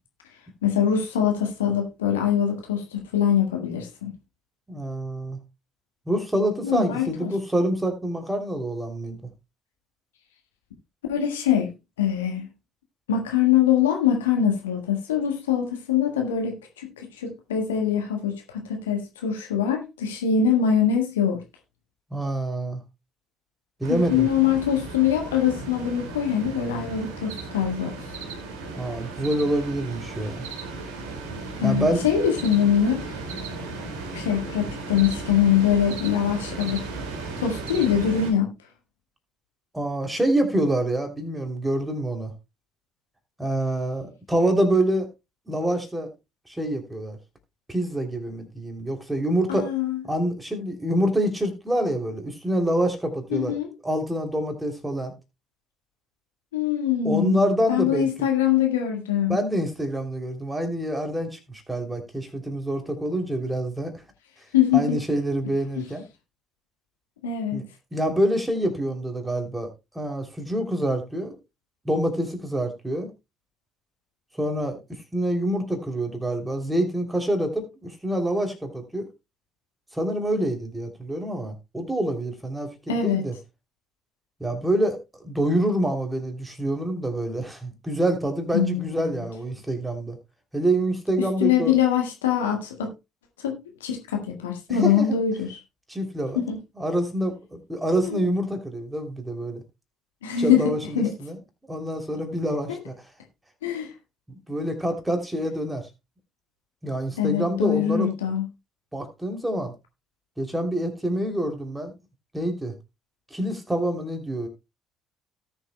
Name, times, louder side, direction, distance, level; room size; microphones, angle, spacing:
voice 1, 0.6-4.1 6.6-7.3 11.1-11.7 12.0-12.5 13.1-21.4 23.9-27.9 31.6-33.2 34.1-36.8 37.4-38.5 49.5-50.0 53.3-53.7 56.5-57.4 57.7-59.4 64.5-65.0 65.7-65.8 67.2-67.6 82.9-83.2 88.5-89.2 91.2-92.9 93.4-95.6 96.3-96.6 98.0-98.2 100.2-101.1 103.6-103.9 107.2-108.4, left 9 dB, 75° left, 1.6 m, -23 dB
voice 2, 4.7-5.4 6.1-9.2 22.1-22.8 23.8-24.3 28.8-30.5 31.6-32.0 39.7-42.3 43.4-45.1 45.5-46.1 46.5-47.2 47.7-49.7 50.1-53.5 53.8-55.1 57.0-58.1 59.3-63.9 64.7-66.0 67.5-67.7 67.9-69.7 69.9-71.3 71.8-73.1 74.4-74.8 75.1-79.1 79.9-83.3 84.4-85.0 85.2-90.2 90.5-91.7 94.7-95.2 95.9-96.5 96.8-99.6 100.4-101.4 101.7-102.9 104.5-105.8 106.8-108.1 108.9-109.7 110.4-111.9 112.3-112.7 113.3-114.5, right 1 dB, 10° right, 3.0 m, -26 dB
sound 1, 23.8-38.3, right 3 dB, 65° right, 2.3 m, -36 dB
18.0 x 7.1 x 2.2 m
figure-of-eight pair, 50°, 0 cm